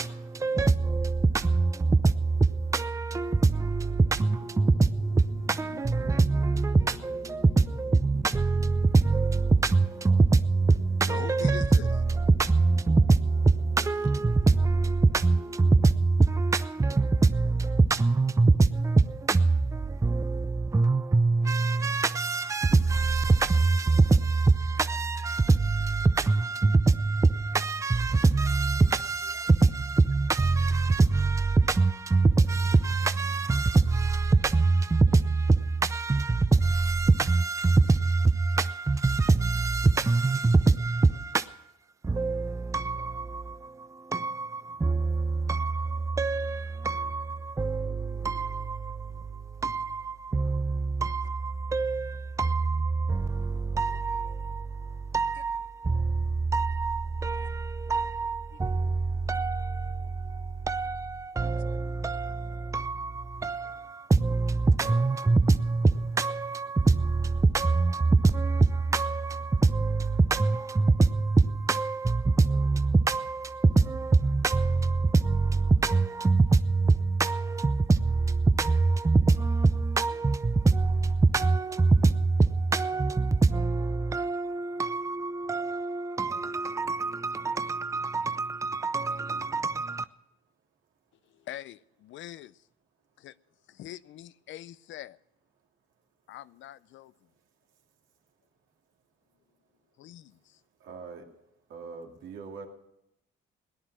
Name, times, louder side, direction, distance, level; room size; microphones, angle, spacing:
voice 1, 0.0-41.6 42.0-90.0, right 3 dB, 15° right, 0.6 m, -24 dB
sound 1, 3.9-16.0, left 5 dB, 45° left, 1.5 m, -49 dB
voice 2, 11.1-11.9 29.3-29.5 53.9-54.0 55.3-55.4 57.4-57.5 61.4-61.6 91.3-92.7 93.2-93.4 93.7-95.2 96.3-97.1 100.0-100.6, left 13 dB, 75° left, 0.5 m, -43 dB
voice 3, 100.8-101.3 101.7-102.7, right 5 dB, 80° right, 2.6 m, -42 dB
18.0 x 10.0 x 6.2 m
cardioid pair, 90°, 20 cm